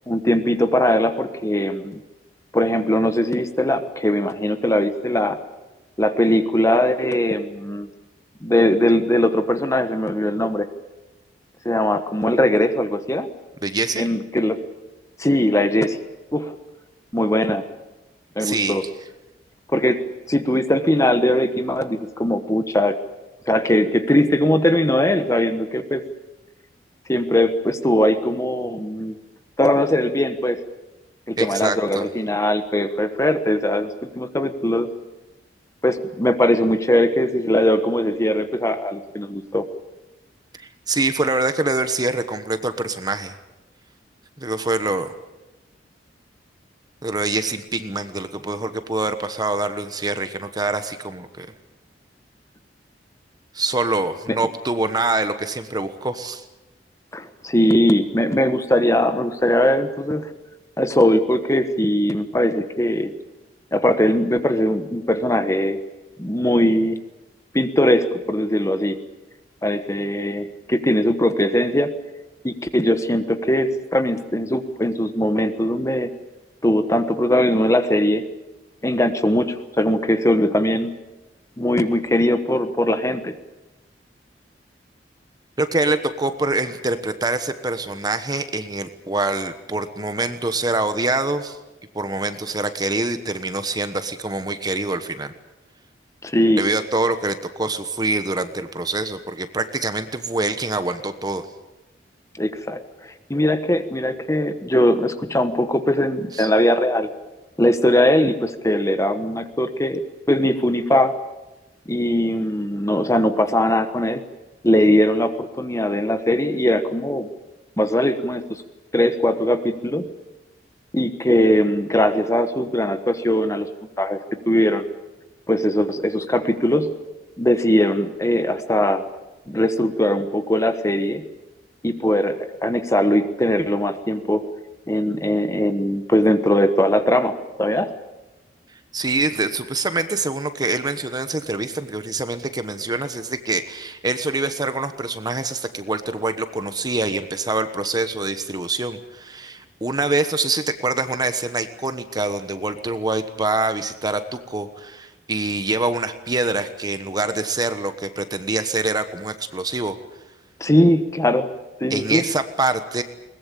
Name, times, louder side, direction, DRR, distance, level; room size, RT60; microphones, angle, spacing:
voice 1, 0.1-2.0 2.5-5.4 6.0-7.9 8.4-10.7 11.6-13.3 13.9-14.6 15.2-16.0 16.3-16.5 17.1-17.6 18.4-18.8 19.7-20.0 20.3-23.0 23.5-26.0 27.1-29.2 29.6-30.6 31.3-34.9 35.8-39.6 57.1-60.3 60.8-63.1 63.7-65.8 66.2-67.0 67.5-69.0 69.6-71.9 72.4-76.1 76.6-78.2 78.8-80.9 81.6-83.3 96.2-96.6 102.4-102.8 103.3-107.1 107.6-110.0 110.3-111.1 111.9-114.2 114.6-117.3 117.8-118.6 118.9-120.1 120.9-123.7 124.0-124.2 124.5-124.8 125.5-126.9 127.4-129.0 129.5-131.2 131.8-134.4 134.9-137.3 137.6-137.9 160.6-161.5 161.8-162.2, left 1 dB, 15° left, 10 dB, 1.3 m, -20 dB
voice 2, 13.6-14.1 18.4-18.8 31.4-32.1 40.5-43.3 44.4-45.1 47.0-51.5 53.5-56.4 85.6-91.6 91.9-95.3 96.6-101.5 106.3-106.5 138.9-160.0 161.9-163.0, right 2 dB, 25° right, 10 dB, 1.2 m, -25 dB
22.0 x 20.0 x 8.5 m, 1.1 s
head